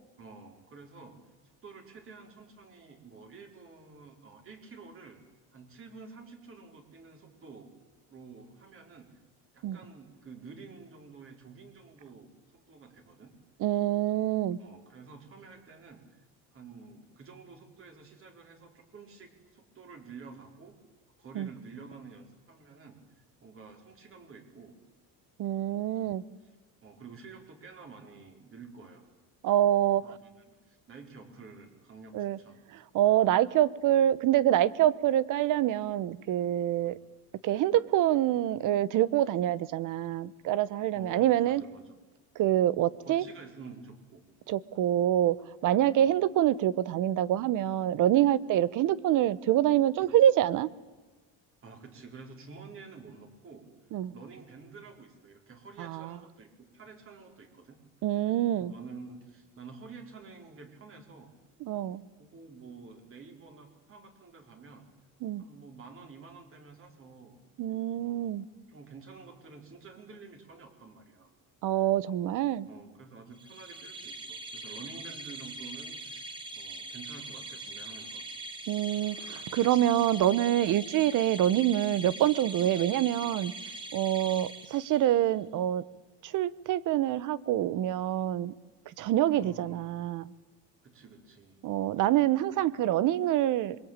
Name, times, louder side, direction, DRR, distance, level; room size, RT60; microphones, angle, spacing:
voice 1, 0.2-5.2 5.5-7.7 8.1-9.1 9.5-13.4 14.6-16.2 16.5-20.8 21.2-24.8 25.9-26.2 26.8-29.1 30.0-30.3 30.7-32.6 36.8-37.0 40.9-42.0 43.0-44.2 46.0-46.1 51.6-57.8 58.6-61.3 62.2-64.9 65.4-67.4 68.0-68.3 68.7-71.3 72.6-78.3 84.2-84.4 89.4-90.0 90.8-91.6, right 4 dB, 40° right, 4 dB, 4.6 m, -50 dB
voice 2, 13.6-14.6 21.3-21.5 25.4-26.2 29.4-30.2 32.1-32.4 32.9-37.0 37.4-41.6 42.3-43.2 44.5-45.4 45.6-50.7 53.9-54.1 55.8-56.2 58.0-58.7 61.6-62.0 65.2-65.4 67.6-68.5 71.6-72.7 78.7-83.5 83.9-85.8 86.2-88.5 88.9-90.3 91.6-93.8, right 12 dB, 60° right, 19 dB, 1.1 m, -26 dB
sound 1, 73.4-85.2, right 2 dB, 15° right, 2.1 m, -42 dB
27.0 x 22.5 x 9.0 m, 1.2 s
cardioid pair, 135°, 35 cm